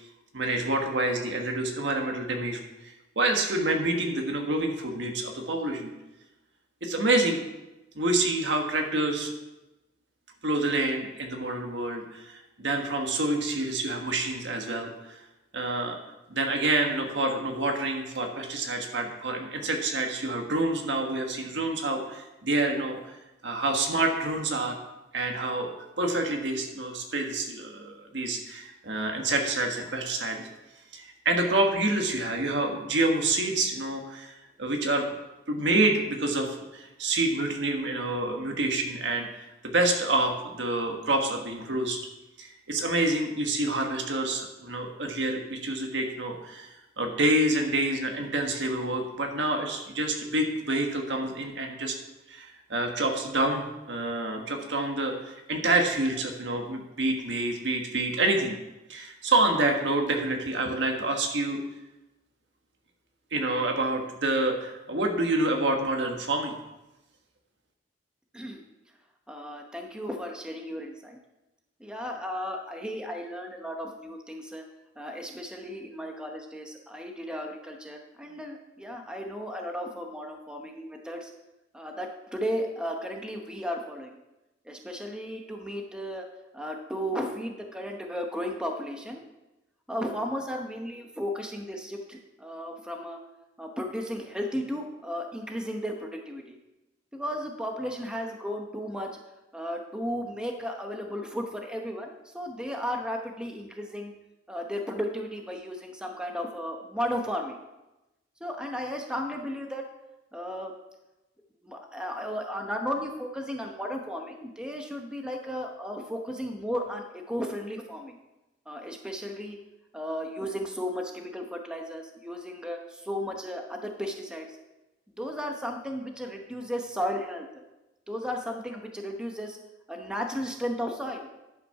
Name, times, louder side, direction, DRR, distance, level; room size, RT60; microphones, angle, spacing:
voice 1, 0.3-2.6 3.1-5.9 6.8-7.4 7.9-9.3 10.4-15.2 15.5-16.0 16.3-23.2 23.4-24.8 25.1-25.7 26.0-30.5 30.9-35.1 35.5-42.0 42.4-52.0 52.3-58.6 58.9-61.6 63.3-66.5, right 2 dB, 70° right, 3 dB, 1.5 m, -27 dB
voice 2, 69.3-71.2 71.8-74.6 75.0-81.3 81.7-84.1 84.7-86.2 86.5-89.2 89.9-93.2 93.6-96.6 97.1-99.1 99.5-104.1 104.5-107.6 108.4-109.8 110.3-110.7 111.6-118.2 118.7-119.6 119.9-124.4 125.2-127.5 128.1-129.6 129.9-131.3, equal, 5° right, 2 dB, 0.9 m, -34 dB
11.0 x 5.9 x 5.8 m, 1.0 s
head